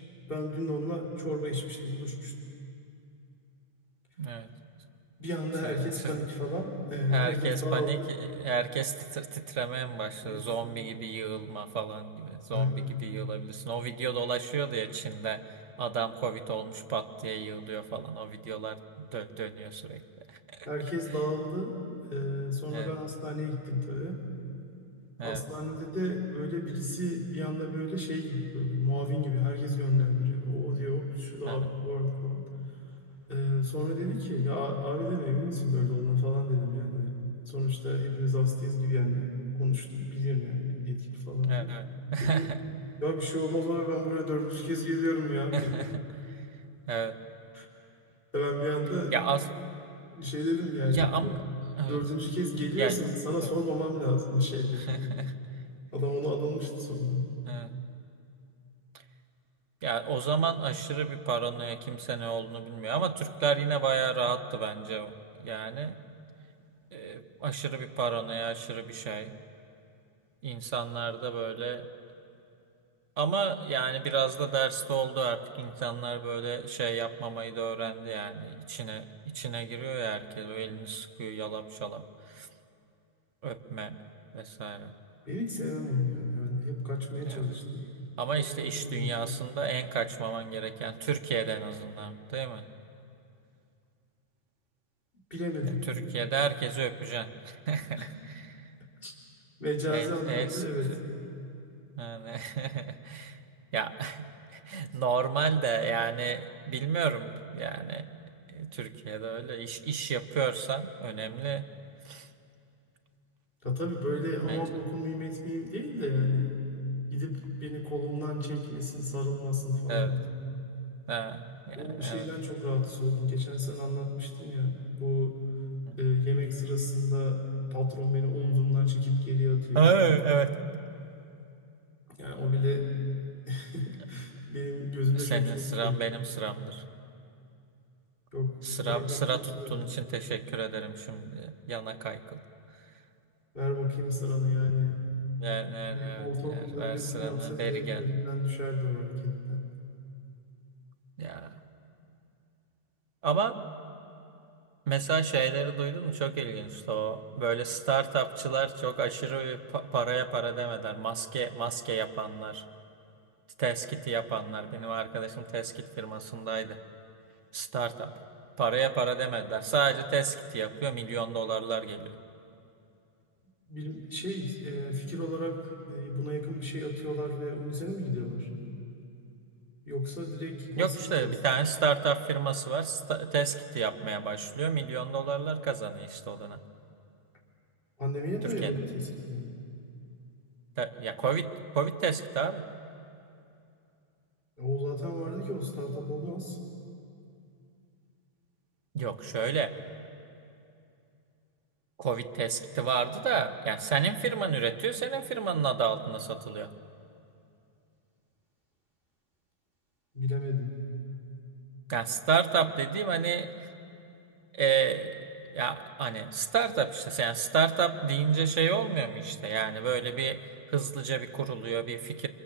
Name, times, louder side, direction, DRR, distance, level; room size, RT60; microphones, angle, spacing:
voice 1, 0.3-2.3 5.2-8.1 10.2-10.5 12.5-12.9 20.7-21.7 22.1-24.2 25.2-32.5 33.3-37.2 37.5-41.7 42.2-42.5 43.0-45.9 47.5-47.7 48.3-49.1 50.1-51.3 51.9-55.0 55.9-57.4 85.3-87.9 88.4-89.4 95.3-95.8 98.0-98.1 99.0-99.1 99.6-101.0 113.6-116.6 117.1-120.3 121.8-125.4 126.0-129.9 132.2-132.9 133.5-136.0 138.3-140.0 143.5-145.1 145.5-149.7 173.7-178.5 179.9-181.3 188.0-189.5 194.6-196.6 210.1-210.8, left 2 dB, 50° left, -1 dB, 4.0 m, -31 dB
voice 2, 4.2-4.5 5.6-6.2 7.1-12.7 13.0-15.4 15.8-20.0 20.3-20.4 21.1-21.2 22.7-22.9 25.2-25.4 31.5-31.6 41.5-41.8 42.1-42.6 45.5-45.8 46.9-47.2 49.1-49.4 50.9-51.4 51.8-52.0 52.8-53.0 53.4-53.5 54.7-55.2 57.4-57.7 59.8-65.1 65.4-65.9 66.9-69.3 70.4-71.9 73.2-82.5 83.4-84.0 84.3-84.9 87.2-87.5 88.2-92.6 95.7-98.6 99.9-100.6 100.9-101.0 102.0-103.4 103.7-108.1 108.5-111.7 112.0-112.3 114.3-114.8 119.9-120.1 121.1-122.3 125.9-126.0 129.7-130.5 135.2-136.8 138.6-142.4 145.4-148.0 151.2-151.6 153.2-153.6 154.9-162.6 163.6-166.8 167.5-168.1 168.6-172.1 180.8-186.6 188.4-188.7 190.8-192.7 198.9-199.7 202.0-206.7 211.9-213.5 214.5-215.1 215.5-220.4 220.7-222.3, right 6 dB, 80° right, 10 dB, 1.4 m, -31 dB
27.5 x 26.5 x 7.4 m, 2.6 s
omnidirectional pair, 1.2 m